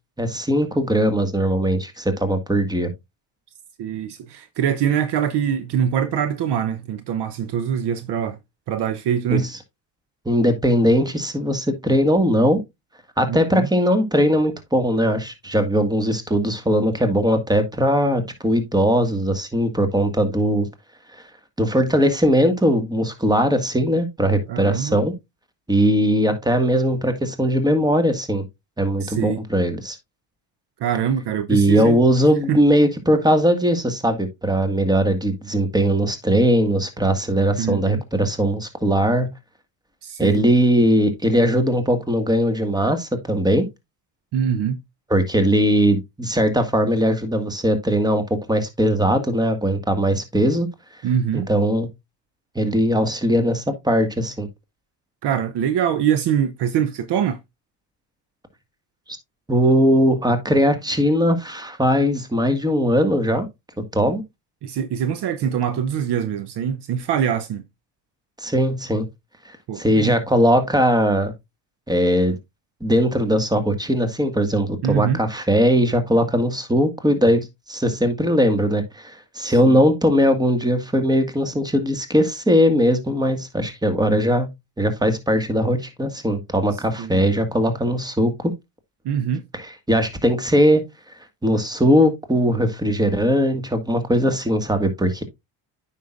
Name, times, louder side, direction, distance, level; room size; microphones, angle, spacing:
voice 1, 0.2-2.9 9.3-9.4 10.2-12.6 13.2-20.7 21.1-21.2 21.6-25.1 25.7-28.4 28.8-30.0 31.5-39.3 40.2-43.6 45.1-50.7 51.3-51.9 52.5-54.5 59.1-59.2 59.5-63.5 63.9-64.2 68.4-69.0 69.8-71.3 71.9-72.4 72.8-84.5 84.8-88.5 89.5-90.8 91.4-95.2, equal, 10° right, 1.7 m, -19 dB
voice 2, 3.8-8.4 8.7-9.5 13.3-13.7 24.5-25.0 29.0-29.4 30.8-32.0 32.5-32.6 37.6-38.0 40.0-40.4 44.3-44.8 51.0-51.5 55.2-57.4 64.6-67.6 69.7-70.1 74.8-75.2 79.4-79.8 86.7-87.2 89.0-89.4, right 8 dB, 55° right, 0.8 m, -23 dB
9.2 x 5.7 x 2.5 m
supercardioid pair, 75°, 49 cm